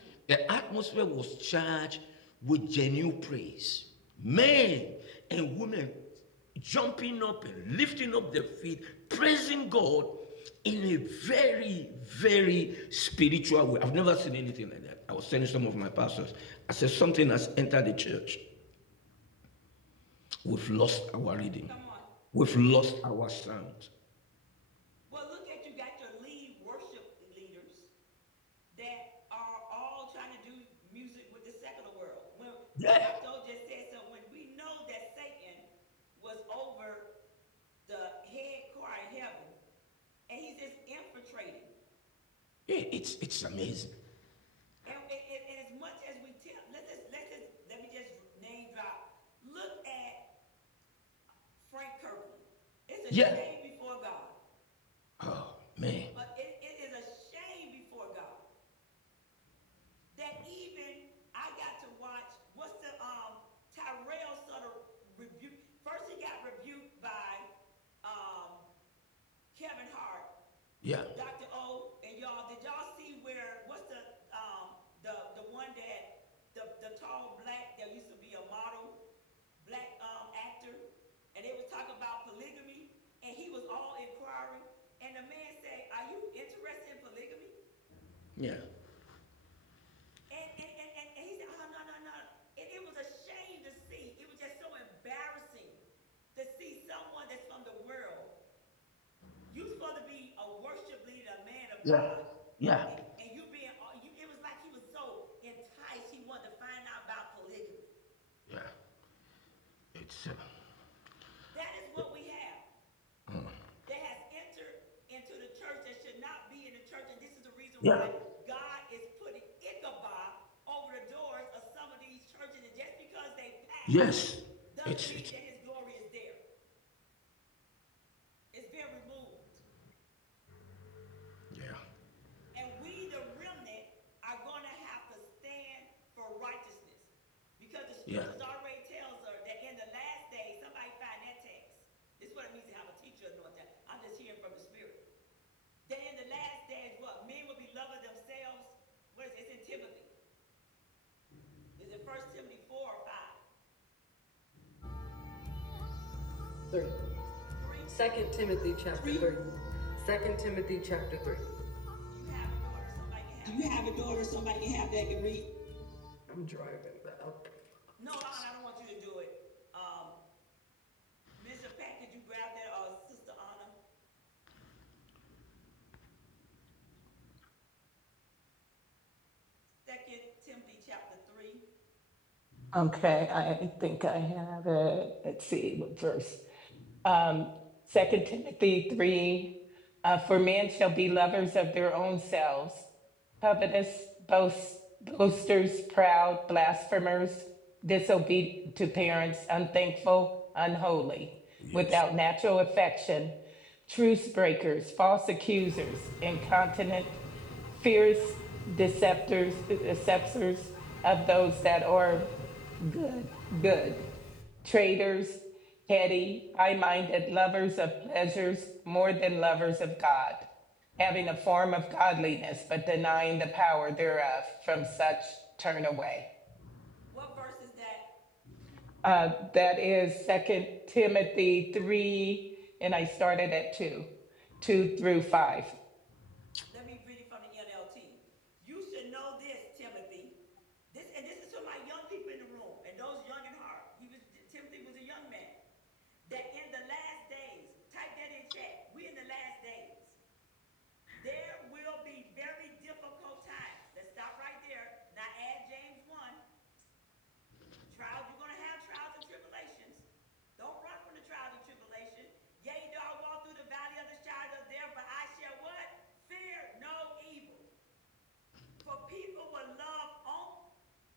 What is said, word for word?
The atmosphere was charged with genuine praise. Men and women jumping up and lifting up their feet, praising God in a very, very spiritual way. I've never seen anything like that. I was telling some of my pastors, I said something has entered the church. We've lost our rhythm. We've lost our sound. Well, look at you got your lead worship leaders that are all trying to do music with the secular world. When yeah. Pastor just said so, when we know that Satan was over the head choir in heaven, and he's just infiltrating. Yeah, it's it's amazing. And, and, and as much as we tell, let's just let's just let me just name drop. Look at Frank Kirkland. It's a yeah. shame before God. Oh man. But it, it is a shame before God that even I got to watch. What's the um Tyrell sort of rebuke? First he got rebuked by um Kevin Hart. Yeah. Doctor O and y'all. Did y'all see where? What's the um the the one that the the tall black that used to be a model black um actor, and they was talking about polygamy, and he was all inquiring, and the man said, "Are you interested in polygamy?" Yeah. And and and, and, and he said, "Oh no no no," and it was a shame to see. It was just so embarrassing to see someone that's from the world. You're supposed to be a worship leader, a man of yeah. God. Yeah. And, and you being, you, it was like he was so enticed, he wanted to find out about polygamy. Yeah. It's. Uh, that is what we have. Uh, that has entered into the church that should not be in the church, and this is the reason yeah. why God is putting Ichabod over the doors of some of these churches, and just because they pass, yes. doesn't it's, mean it's, that His glory is there. It's been removed. Yeah. And we, the remnant, are going to have to stand for righteousness. Because the scriptures yeah. already tells her that in the last days, somebody find that text. This is what it means to have a teacher anointing. I'm just hearing from the Spirit. That in the last days, what? Men will be lovers themselves. What is it? It's in Timothy. Is it First Timothy four or five? Three. Second Timothy chapter three. three. Second Timothy chapter three. Do you have a daughter somebody can have that can read? I'm driving now. No, I don't want you to do it. Um, Mister Pat, could you grab that, or uh, Sister Anna? Second Timothy chapter three. Okay, I think I have it. Let's see what verse. Um, Second Timothy three, uh, for men shall be lovers of their own selves, covetous, boast, boasters, proud, blasphemers, disobedient to parents, unthankful, unholy, yes. without natural affection, truce breakers, false accusers, incontinent, fierce, deceptors, deceptors of those that are good, good, traitors, heady, high-minded, lovers of pleasures more than lovers of God, having a form of godliness, but denying the power thereof. From such turn away. What verse is that? Uh, that is Second Timothy three, and I started at two, two through five. Let me read it from the N L T. You should know this, Timothy. This, and this is to my young people in the room, and those young in heart. He was Timothy was a young man. That in the last days, type that in chat, we in the last days, there will be very difficult times. Let's stop right there. Now add James one. Trials, you're going to have trials and tribulations. Don't run from the trials and tribulations. Yea, though I walk through the valley of the shadow of death, but I shall what? Fear no evil. For people will love on,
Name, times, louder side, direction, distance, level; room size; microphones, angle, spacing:
voice 1, 0.3-2.0 2.4-3.8 4.2-5.9 6.6-10.1 10.6-18.4 20.4-21.7 22.3-23.7 32.8-33.1 42.7-43.9 53.1-53.3 55.2-56.1 70.8-71.0 88.4-88.6 101.8-102.0 102.6-102.9 108.5-108.7 109.9-110.5 113.3-113.5 117.8-118.1 123.9-124.4 124.9-125.1 130.9-131.8 138.1-138.3 201.6-201.9 212.9-213.0 236.5-236.6 251.1-251.2, left 4 dB, 65° left, 0.8 m, -30 dB
voice 2, 21.7-22.1 22.6-22.8 25.1-27.9 28.7-29.0 29.3-35.6 36.2-37.0 37.9-39.5 40.3-41.7 44.9-49.0 49.4-50.2 51.6-52.4 52.9-54.3 56.1-58.4 60.1-61.0 61.3-63.4 63.7-64.8 65.0-65.5 65.8-67.5 68.0-68.6 69.5-70.2 71.1-76.0 76.5-78.9 79.6-80.8 81.3-82.9 83.2-84.6 85.0-87.5 90.3-92.3 92.6-95.8 96.4-98.3 99.5-102.2 102.9-107.9 111.5-112.6 113.8-114.7 115.1-118.1 118.5-120.3 120.7-123.9 124.7-126.4 128.5-129.4 132.5-133.8 134.2-135.9 136.2-137.0 137.6-141.6 142.2-144.9 145.9-148.6 149.1-150.0 151.8-153.4 157.6-157.9 162.1-164.1 168.0-169.3 169.7-170.2 171.4-173.7 179.9-181.6 227.1-228.1 236.7-238.2 238.6-240.3 240.9-245.6 246.2-249.9 251.1-256.4 257.9-260.0 260.6-262.3 262.6-265.9 266.3-267.6 268.8-270.4, right 1 dB, 60° right, 2.8 m, -47 dB
The Nightwalker, 154.8-166.2, left 1 dB, 20° left, 1.3 m, -43 dB
voice 3, 157.9-159.4 160.0-161.4 163.5-165.4 166.3-167.3 168.3-168.4, left 2 dB, 40° left, 1.5 m, -35 dB
voice 4, 182.7-186.7 187.0-187.5 187.9-189.5 190.0-192.8 193.4-194.8 195.0-197.4 197.8-198.5 198.8-200.3 200.5-207.0 207.3-208.3 208.7-210.7 211.0-212.3 212.8-213.9 214.6-215.4 215.9-220.4 221.0-226.2 229.0-232.4 232.8-234.1 234.6-235.7, right 1 dB, 5° right, 0.5 m, -29 dB
Engine, 205.6-214.4, left 1 dB, 85° left, 2.5 m, -44 dB
14.0 x 13.5 x 4.6 m
head